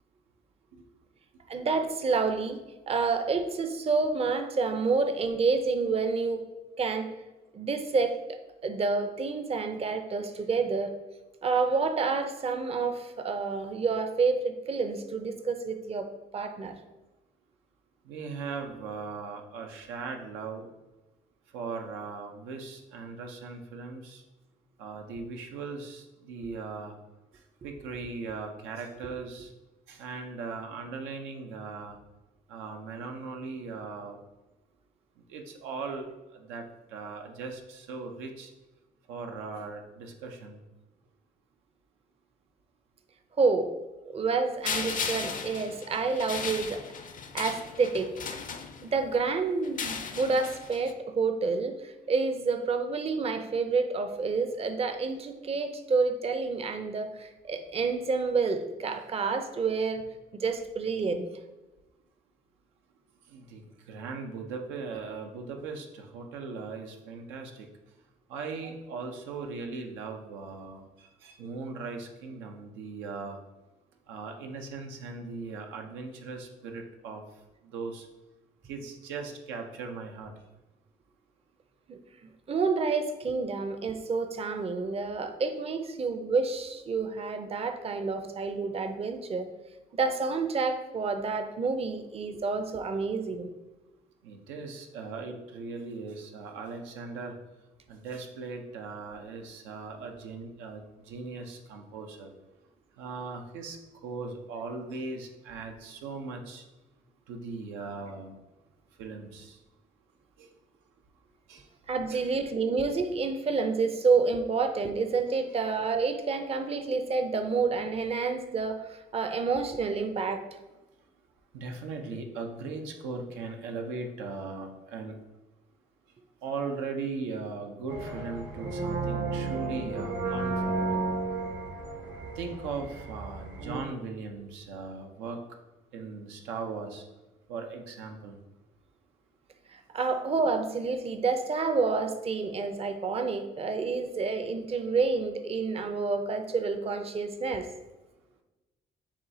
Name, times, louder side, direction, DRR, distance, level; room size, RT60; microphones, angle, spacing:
voice 1, 1.5-6.4 6.8-7.1 7.5-11.0 11.4-16.7 43.4-43.7 44.0-46.8 47.3-48.1 48.9-60.0 60.3-61.3 81.9-89.5 89.9-93.5 111.9-120.4 139.7-147.7, right 4 dB, 30° right, 8 dB, 0.5 m, -29 dB
voice 2, 18.0-20.7 21.5-24.2 24.8-27.0 27.6-29.5 29.9-32.0 32.5-34.2 35.3-36.1 36.3-38.5 39.1-40.6 63.3-67.7 68.3-73.4 74.1-77.2 77.6-78.1 78.6-80.3 94.2-97.4 97.9-102.3 103.0-103.8 104.0-106.6 107.3-108.3 109.0-109.6 110.4-110.5 111.5-111.7 112.1-112.2 121.5-125.2 126.4-131.2 132.4-135.4 135.9-137.0 137.5-138.4, right 4 dB, 85° right, 3 dB, 0.6 m, -39 dB
sound 1, 44.6-49.1 49.6-50.9, left 6 dB, 45° left, 0.5 m, -36 dB
sound 2, 127.9-133.8, right 3 dB, 70° right, 0.9 m, -33 dB
7.0 x 2.4 x 2.7 m, 1.1 s
supercardioid pair, 60°, 19 cm